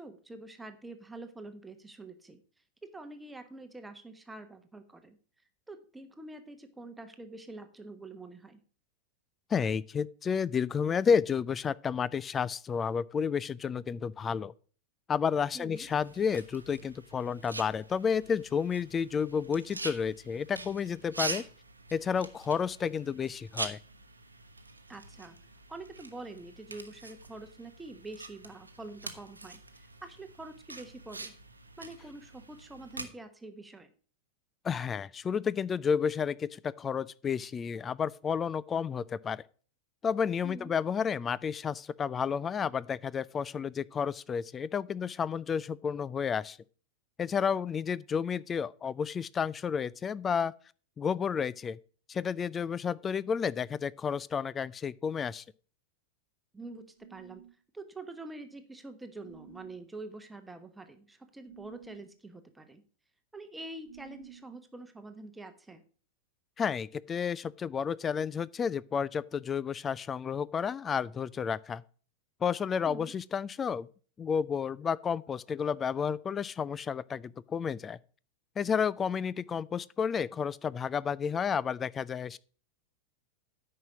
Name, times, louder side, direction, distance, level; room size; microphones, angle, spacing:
voice 1, 0.0-2.4 2.8-5.2 5.7-8.6 15.5-15.9 24.9-25.4 25.7-31.4 31.8-33.9 40.4-40.7 56.5-56.8 57.1-57.4 57.7-62.8 63.3-65.8 72.8-73.1, right 2 dB, 10° right, 1.1 m, -46 dB
voice 2, 9.5-14.5 15.1-21.4 21.9-23.8 34.6-39.4 40.0-46.6 47.2-50.5 51.0-51.8 52.1-55.4 66.6-71.8 72.4-73.9 74.2-78.0 78.6-82.4, left 6 dB, 20° left, 0.3 m, -31 dB
sound 1, 15.7-33.0, right 3 dB, 80° right, 1.0 m, -44 dB
sound 2, 57.0-57.6 59.2-59.8 61.5-62.1 63.9-64.5, right 9 dB, 60° right, 0.7 m, -52 dB
9.4 x 5.7 x 5.9 m
figure-of-eight pair, 90°, 0 cm